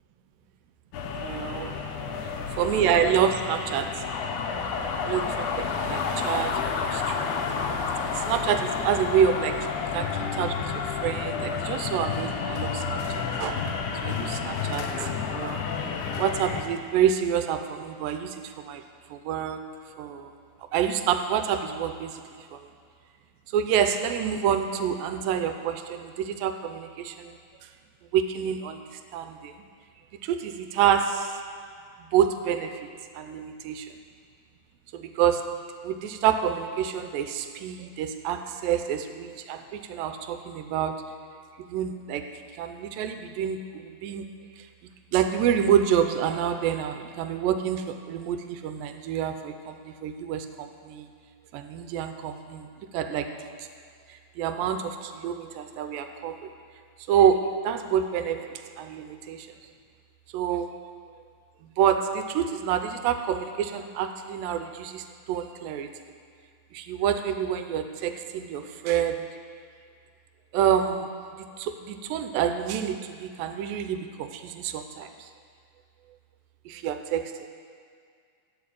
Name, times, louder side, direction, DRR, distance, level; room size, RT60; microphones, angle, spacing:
sound 1, 0.9-16.6, left 5 dB, 75° left, 1.9 m, -30 dB
voice 1, 1.1-1.8 2.6-3.9 5.1-5.4 5.9-7.8 8.1-13.6 14.0-15.6 16.2-18.8 19.1-19.6 20.0-20.3 20.7-22.2 22.5-22.6 23.5-27.4 28.1-28.8 29.1-29.5 30.2-31.3 32.1-32.9 33.1-33.9 34.9-35.4 35.8-41.0 41.7-42.3 42.5-44.2 45.1-51.1 51.5-52.7 52.9-53.3 54.4-56.5 57.1-59.5 60.3-60.7 61.8-65.9 66.7-69.3 70.5-71.1 71.4-75.1 76.7-77.5, right 8 dB, 80° right, 7 dB, 2.2 m, -27 dB
12.0 x 4.6 x 7.6 m, 2.1 s
omnidirectional pair, 4.1 m